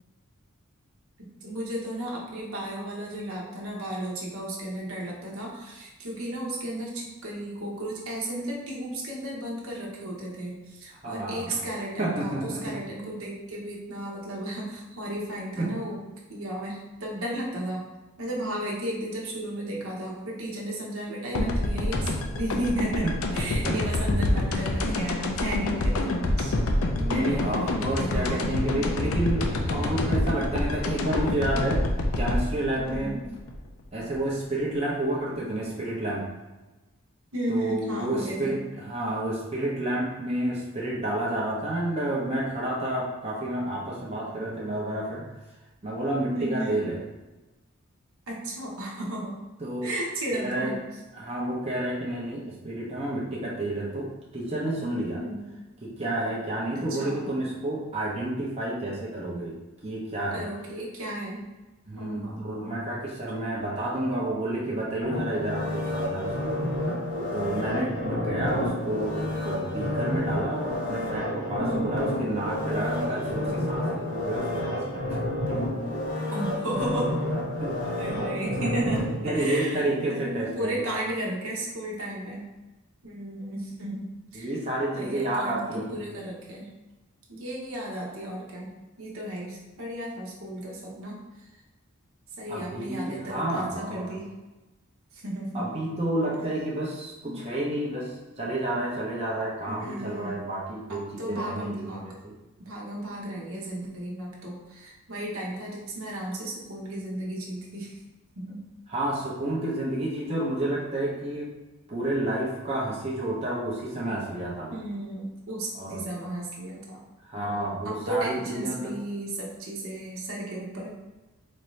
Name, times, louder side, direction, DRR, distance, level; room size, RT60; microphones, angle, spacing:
voice 1, 1.2-16.0 16.3-17.8 18.2-26.6 28.0-28.4 29.7-30.1 32.9-33.3 37.3-38.6 46.3-46.8 48.3-49.3 49.8-50.8 55.1-55.4 56.7-57.4 60.3-61.5 62.0-62.8 71.6-71.9 76.3-77.2 78.0-82.4 83.0-84.5 84.9-86.7 87.3-91.5 92.4-94.3 95.1-95.7 97.2-97.5 99.7-100.4 100.9-102.0 102.6-108.0 108.4-108.6 114.7-117.0 117.3-120.9, right 1 dB, 80° right, -3 dB, 1.0 m, -34 dB
voice 2, 11.0-11.6 12.0-12.8 15.6-15.7 23.0-23.1 23.6-23.8 27.0-31.9 32.2-33.2 33.9-36.3 37.5-45.3 45.8-47.0 49.6-49.9 50.3-50.7 51.1-55.2 55.8-59.6 59.8-60.5 61.9-66.5 67.3-75.2 77.6-77.9 79.2-80.9 84.3-86.0 92.5-94.1 95.5-102.4 108.9-111.5 111.9-114.8 115.8-116.1 117.2-119.0, right 1 dB, 30° right, -5 dB, 0.7 m, -30 dB
sound 1, 21.3-34.2, left 1 dB, 80° left, 0.5 m, -27 dB
sound 2, 65.0-80.1 80.5-80.6, left 1 dB, 55° left, 0.9 m, -30 dB
4.3 x 2.6 x 3.2 m, 1.1 s
head